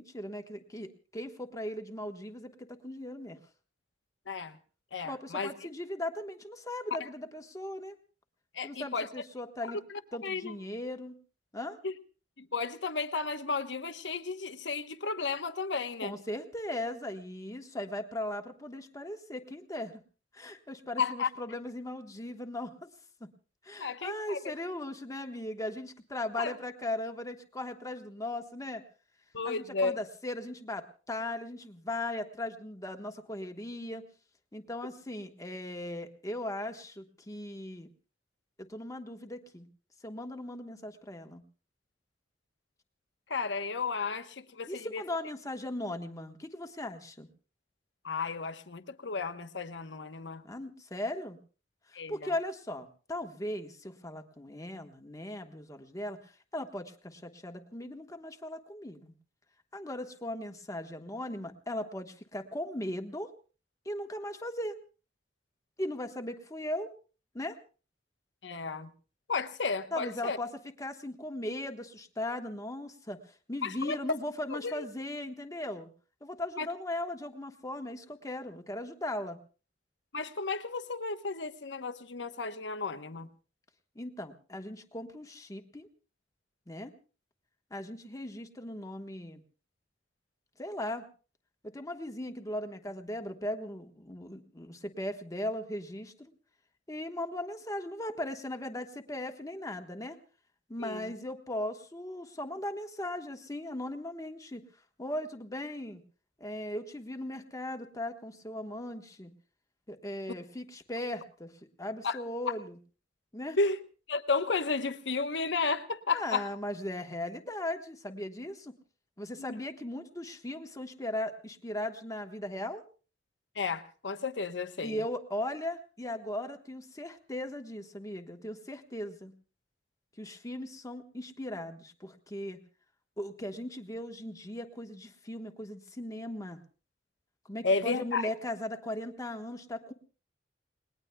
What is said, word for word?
Mentira, né? Que, que quem for pra ilha de Maldivas é porque tá com dinheiro mesmo. É, é. Bom, a pessoa mas... pode se endividar também, a gente não sabe da vida da pessoa, né? É, não sabe se a pessoa tá ali com tanto dinheiro. Hã? E pode também estar nas Maldivas cheio de, cheio de problema também, né? Com certeza, isso. Aí vai pra lá pra poder esparecer, quem dera. Eu espareci meus problemas em Maldivas, nossa. Ah, Ai, seria um luxo, né, amiga? A gente que trabalha pra caramba, né? A gente corre atrás do nosso, né? Pois a gente é. acorda cedo, a gente batalha, a gente vai atrás do, da nossa correria. Então, assim, é, eu acho que eu tô numa dúvida aqui. Se eu mando ou não mando mensagem pra ela? Cara, eu acho que você E se devia mandar uma fazer. mensagem anônima? O que que você acha? Ah, eu acho muito cruel a mensagem anônima. Ah, sério? Porque É. olha só, talvez se eu falar com ela, né, abrir os olhos dela, ela pode ficar chateada comigo e nunca mais falar comigo. Agora, se for uma mensagem anônima, ela pode ficar com medo e nunca mais fazer. E não vai saber que fui eu, né? É. Pode ser, pode Talvez ela ser. possa ficar assim com medo, assustada. Nossa, me Mas como é viram, que não você vou fa- mais pode. fazer, entendeu? Eu vou estar Mas, ajudando ela de alguma forma, é isso que eu quero. Eu quero ajudá-la. mas como é que você vai fazer esse negócio de mensagem anônima? Então, a gente compra um chip, né? A gente registra no nome, sei lá. Eu tenho uma vizinha aqui do lado da minha casa, Débora, eu pego o, o- o C P F dela, registro e mando uma mensagem. Não vai aparecer, na verdade, C P F nem nada, né? Sim. Mas eu posso só mandar mensagem, assim, anonimamente. Oi, tudo bem? É, eu te vi no mercado, tá? Com seu amante. É, fique esperta, fi- abre seu olho, né? É tão coisa de filme, né? Ah, mas é a realidade, sabia disso? Você sabia que muitos dos filmes são inspira- inspirados na vida real? É, com certeza, eu E sei. eu, olha, e agora eu tenho certeza disso, amiga. Eu tenho certeza que os filmes são inspirados, porque o que a gente vê hoje em dia é coisa de filme, é coisa de cinema. Como é que É pode a verdade. mulher casada há quarenta anos estar com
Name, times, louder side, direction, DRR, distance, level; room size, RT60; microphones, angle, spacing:
voice 1, 0.0-3.4 5.0-7.9 8.6-9.8 10.1-11.1 11.5-11.8 16.0-20.0 20.3-22.9 23.6-28.8 29.4-34.0 34.5-37.9 38.6-39.7 40.0-41.4 44.7-47.3 50.4-51.4 51.9-59.1 59.7-63.3 63.8-64.7 65.8-66.9 67.3-67.6 69.9-75.9 76.2-79.4 83.9-85.9 86.7-86.9 87.7-89.4 90.6-91.0 91.6-96.3 96.9-100.2 100.7-104.6 105.0-106.0 106.4-109.3 109.9-111.5 111.8-112.8 113.3-113.6 116.1-118.7 119.2-122.8 124.8-129.3 130.2-132.6 133.2-136.6 137.4-139.9, left 1 dB, 20° left, 6 dB, 1.3 m, -38 dB
voice 2, 4.3-4.6 4.9-5.5 8.5-9.1 9.9-10.5 11.8-11.9 12.4-16.2 21.0-21.3 23.8-24.4 26.4-26.5 29.3-30.0 43.3-45.0 48.0-50.4 51.9-52.3 68.4-68.9 69.3-70.4 73.6-73.9 74.5-74.8 76.6-76.7 80.1-83.3 100.8-101.1 112.0-112.2 113.6-113.8 114.1-116.5 119.4-119.6 123.5-125.0 137.6-138.3, left 4 dB, 80° left, 8 dB, 1.1 m, -33 dB
30.0 x 20.0 x 2.3 m, 0.36 s
head